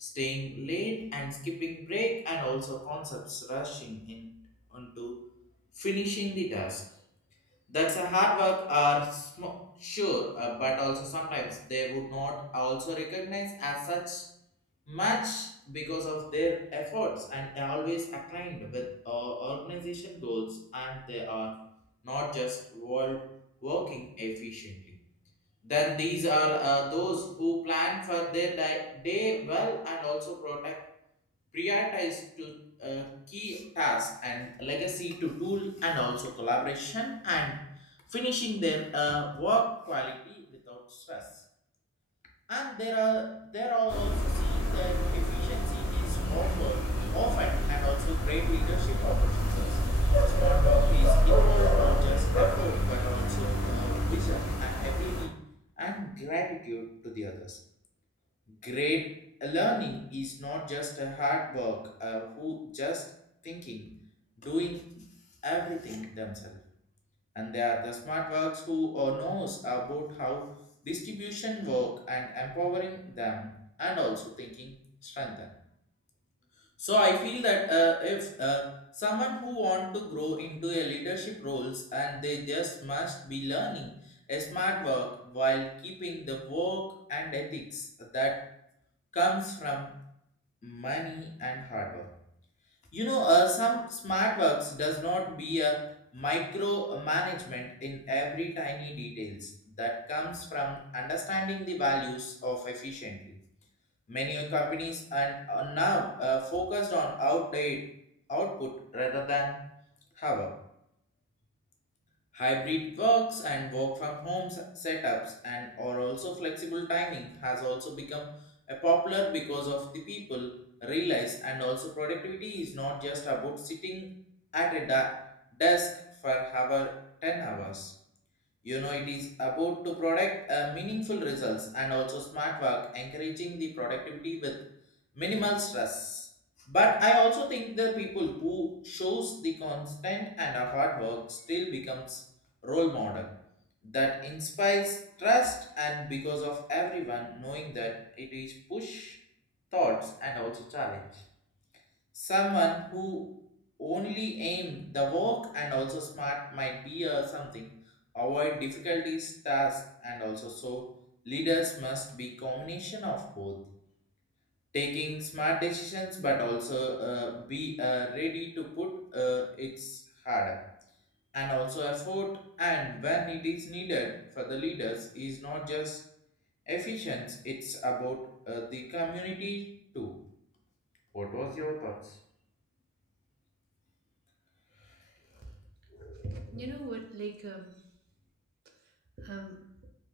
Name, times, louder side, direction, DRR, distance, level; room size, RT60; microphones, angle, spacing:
voice 1, 0.0-4.3 4.7-5.3 5.8-6.8 7.7-14.3 14.9-21.6 22.0-23.3 23.6-25.0 25.6-30.9 31.5-37.6 38.1-41.2 42.5-46.8 47.1-49.8 50.4-55.4 55.8-57.6 58.6-63.1 63.4-63.9 64.4-64.8 65.4-66.6 67.4-70.5 70.8-73.5 73.8-74.8 75.0-75.5 76.8-83.9 84.3-88.4 89.1-89.9 90.6-92.1 92.9-99.5 99.8-103.3 104.1-107.9 108.3-109.6 110.2-110.6 112.3-118.3 118.7-124.1 124.5-125.2 125.6-127.0 127.2-127.9 128.6-134.6 135.1-136.3 136.7-142.2 142.6-143.3 143.8-149.2 149.7-151.2 152.1-153.4 153.8-157.7 158.1-160.9 161.3-163.6 164.7-170.0 170.3-170.6 171.3-176.0 176.7-179.7 179.9-180.2 181.1-182.2 185.9-186.1, equal, 35° left, 2 dB, 0.4 m, -31 dB
sound 1, 43.9-55.3, equal, 85° left, 0.6 m, -26 dB
voice 2, 186.1-187.7 189.2-189.6, right 2 dB, 45° right, 3 dB, 0.4 m, -40 dB
2.2 x 2.1 x 3.3 m, 0.75 s
head